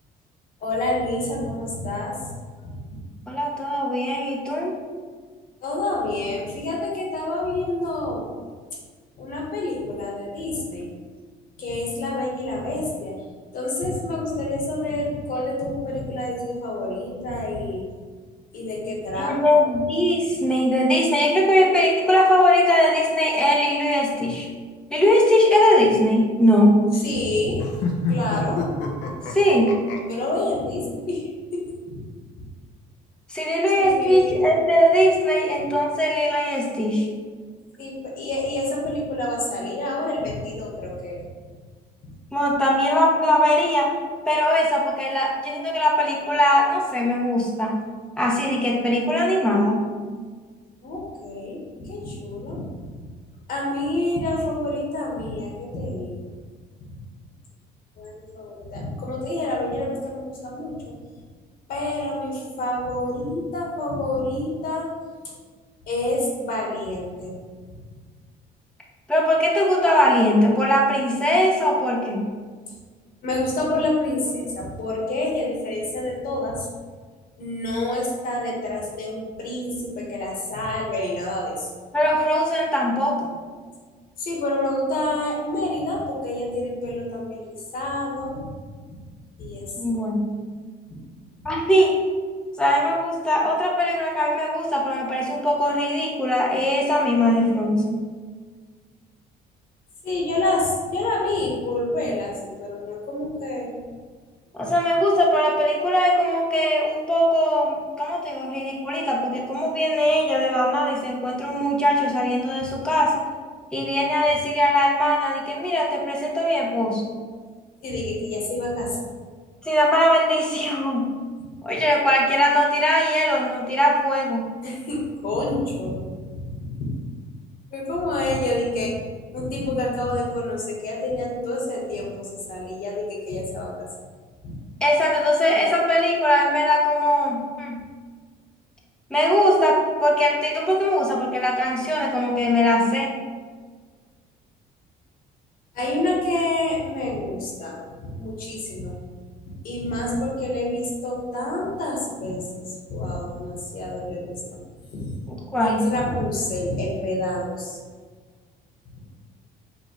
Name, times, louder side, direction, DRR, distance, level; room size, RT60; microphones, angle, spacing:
voice 1, 0.6-2.3 2.8-2.9 5.6-8.2 9.2-10.9 11.6-13.2 13.5-17.8 18.5-19.6 26.9-27.6 28.1-28.6 30.1-32.0 32.4-32.5 33.8-34.3 37.8-41.2 50.8-52.6 52.9-53.0 53.5-56.2 58.0-60.9 61.7-64.9 65.9-67.3 73.2-76.7 77.4-81.7 84.2-88.5 89.4-90.0 90.9-91.0 100.0-103.7 117.8-119.0 124.6-126.4 126.7-126.9 127.7-129.0 129.3-133.9 134.4-134.6 145.7-147.8 148.1-148.9 149.6-154.6 154.9-155.1 155.6-157.8, left 2 dB, 60° left, -2 dB, 1.3 m, -28 dB
voice 2, 3.3-4.8 19.2-24.5 24.9-26.9 29.3-29.8 33.3-37.1 42.3-43.9 44.3-47.8 48.2-49.9 69.1-72.3 81.9-83.3 89.8-90.4 91.4-92.0 92.6-98.0 104.6-113.2 113.7-117.1 119.6-121.1 121.6-124.5 134.8-137.8 139.1-143.2 155.3-155.8, left 1 dB, 5° left, -2 dB, 0.8 m, -20 dB
sound 1, 27.6-30.0, left 4 dB, 85° left, 0.6 m, -26 dB
5.5 x 3.0 x 3.1 m, 1.5 s
cardioid pair, 110°, 17 cm